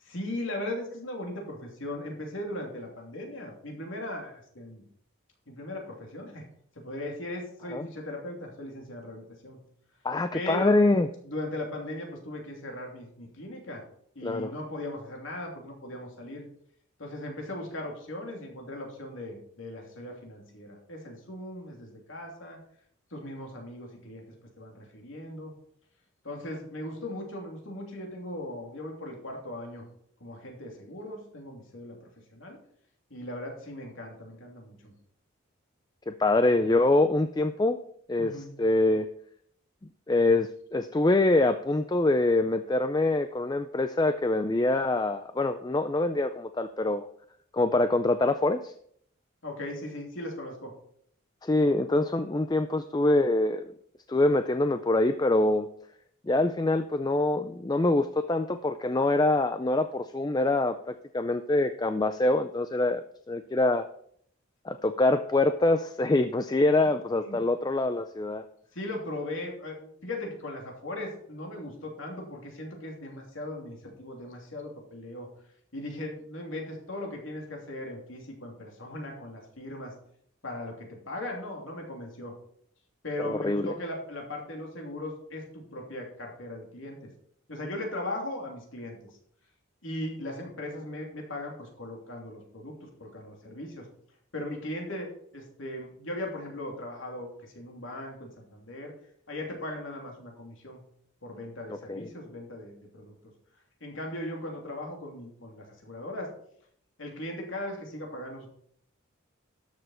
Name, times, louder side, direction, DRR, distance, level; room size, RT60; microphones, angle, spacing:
voice 1, 0.0-4.9 5.5-6.5 6.7-9.6 10.3-10.8 11.2-13.8 14.1-16.4 17.0-22.6 23.1-24.2 24.6-25.5 26.2-29.8 30.2-32.6 33.1-34.9 38.2-38.5 49.4-50.7 67.1-67.4 68.7-75.3 75.7-79.9 80.4-82.3 83.0-87.1 87.5-89.0 89.8-93.9 94.3-98.9 99.3-100.8 101.2-103.1 103.8-106.3 107.0-108.5, left 1 dB, 65° left, 0 dB, 3.0 m, -38 dB
voice 2, 10.0-11.1 14.2-14.5 36.1-37.8 38.1-38.3 38.6-39.1 40.1-47.1 47.5-48.7 51.4-53.7 54.1-55.7 56.3-63.9 64.7-68.4 83.2-83.7 101.7-102.1, left 2 dB, 20° left, 10 dB, 0.3 m, -25 dB
13.0 x 6.9 x 4.4 m, 0.65 s
head